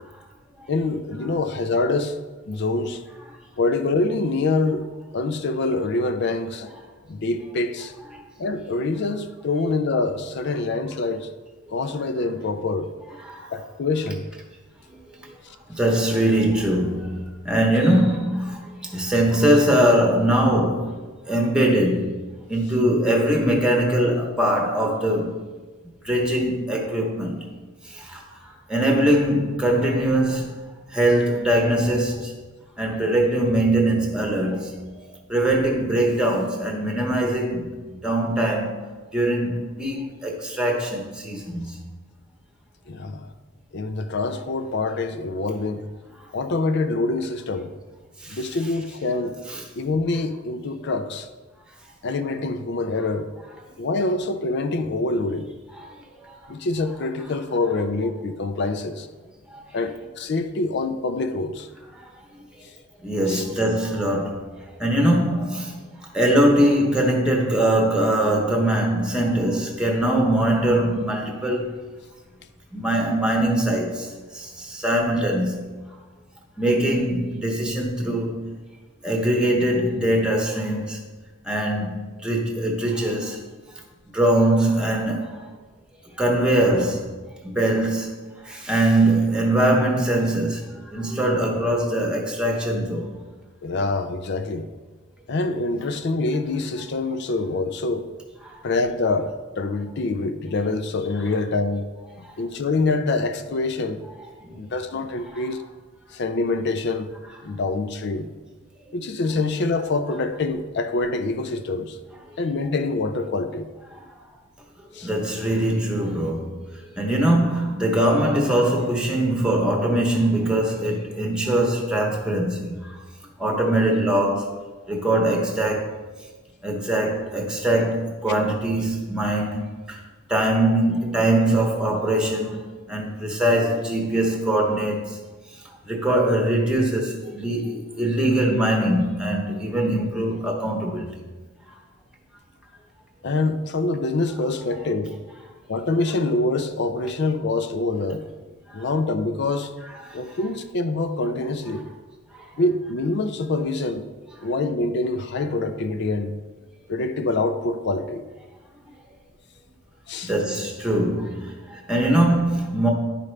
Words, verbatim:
In you know hazardous zones, particularly near unstable riverbanks, deep pits, and regions prone in the sudden landslides caused by the improper evacuation. That's really true. And you know, sensors are now embedded into every mechanical part of the bridging equipment, enabling continuous health diagnosis and predictive maintenance alerts, preventing breakdowns and minimizing downtime during peak extraction seasons. Yeah, even the transport part is evolving. Automated loading system distribute can evenly into trucks, eliminating human error while also preventing overloading, which is a critical for regulatory compliances and safety on public roads. Yes, that's lot. And you know, L O T connected uh, uh, command centers can now monitor multiple mi- mining sites simultaneously, making decisions through aggregated data streams and dri- uh, dredges, drones, and conveyors, belts, and environment sensors installed across the extraction zone. Yeah, exactly. And interestingly, these systems uh, also track the turbidity levels in real time, ensuring that the excavation does not increase sedimentation downstream, which is essential for protecting aquatic ecosystems and maintaining water quality. That's really true, bro. And you know, the government is also pushing for automation because it ensures transparency. Automated logs record exact, exact, exact quantities mined, time, times of operation, and precise G P S coordinates. Record, uh, reduces le- illegal mining and even improve accountability. And from the business perspective, automation lowers operational cost over the long term because machines can work continuously with minimal supervision while maintaining high productivity and predictable output quality. That's true. And you know,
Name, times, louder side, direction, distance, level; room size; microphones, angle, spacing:
voice 1, 0.7-3.0 3.6-4.9 5.1-6.8 7.1-7.9 8.4-11.3 11.7-12.9 13.5-14.2 42.9-43.3 43.7-45.9 46.3-47.7 48.3-49.4 49.8-51.3 52.0-53.3 53.8-55.5 56.5-59.1 59.7-61.7 63.3-63.4 93.6-94.7 95.3-98.1 98.6-101.9 102.2-104.0 104.6-105.6 106.1-107.1 107.4-108.3 108.9-112.0 112.4-113.7 114.9-115.1 143.2-145.2 145.7-148.2 148.7-149.7 150.1-151.9 152.6-154.0 154.4-156.3 156.9-158.2 160.1-160.3, left 3 dB, 55° left, 0.5 m, -25 dB
voice 2, 15.7-21.0 21.3-22.2 22.5-25.3 26.0-27.4 27.9-28.2 28.7-30.6 30.9-32.3 32.8-35.0 35.3-37.7 38.0-38.8 39.1-41.8 48.2-48.4 49.5-49.6 55.8-55.9 56.2-56.3 59.5-59.6 63.0-64.5 64.8-65.8 66.1-71.7 72.7-74.1 74.3-75.6 76.6-78.5 79.0-81.0 81.4-83.4 84.1-85.4 86.2-87.1 87.4-88.2 88.4-93.1 98.4-98.6 104.4-104.6 105.4-105.5 115.0-116.6 117.0-122.9 123.4-124.6 124.9-125.9 126.6-130.0 130.3-132.6 132.9-135.1 135.9-141.0 150.1-150.2 160.3-162.9, right 1 dB, 5° right, 1.0 m, -22 dB
10.5 x 5.0 x 3.3 m
head